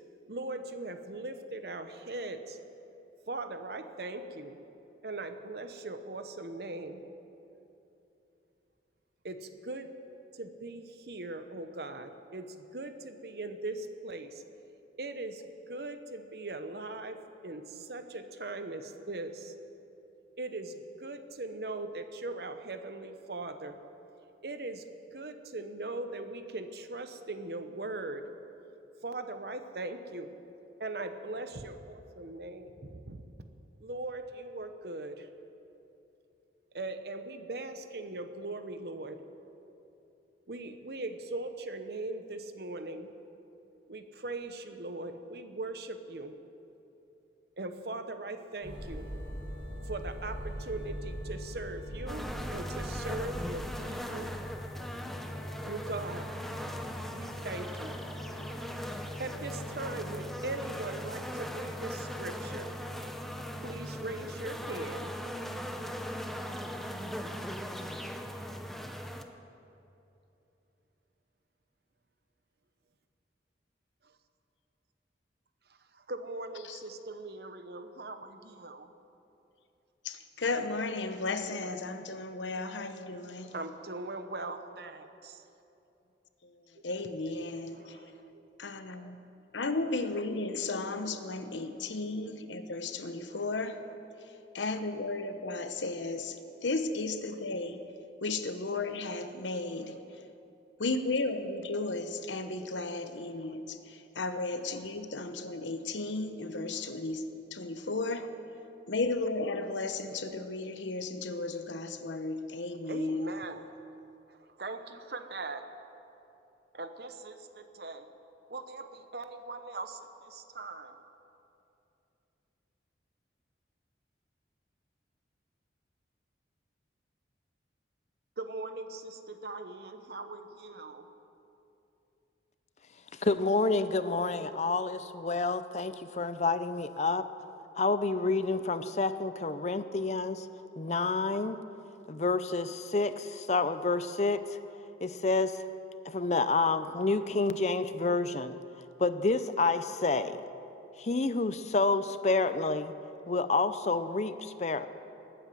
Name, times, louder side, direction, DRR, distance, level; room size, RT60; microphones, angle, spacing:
voice 1, 0.3-2.6 3.3-4.6 5.0-7.0 9.2-9.9 10.3-14.4 15.0-17.2 17.4-19.5 20.4-23.8 24.4-24.8 25.1-28.2 29.0-30.3 30.8-33.2 33.8-35.3 36.7-39.2 40.5-43.1 43.9-46.4 47.6-49.1 49.9-54.3 55.6-56.2 57.1-58.0 59.2-62.7 63.6-65.1 75.9-78.9 83.4-85.4 87.7-88.1 88.8-89.1 90.3-90.4 93.3-93.4 107.7-107.9 112.8-113.7 114.6-115.6 116.7-118.1 118.5-121.0 128.4-131.1, right 2 dB, 60° right, 8 dB, 1.0 m, -40 dB
sound 1, 48.6-64.0, equal, 40° right, 4.4 m, -43 dB
sound 2, 52.1-69.2, equal, ahead, 0.7 m, -39 dB
voice 2, 80.0-83.5 86.4-88.0 88.6-89.2 89.5-93.8 94.5-97.8 98.2-100.0 100.8-107.2 107.5-108.3 108.9-113.3, left 3 dB, 85° left, 9 dB, 1.0 m, -34 dB
voice 3, 133.2-137.2 137.8-140.5 140.8-141.6 142.1-144.4 145.0-145.7 146.1-148.6 149.0-150.4 151.0-152.9 153.3-154.9, left 3 dB, 40° left, 12 dB, 0.5 m, -29 dB
19.5 x 9.3 x 7.7 m, 2.8 s
head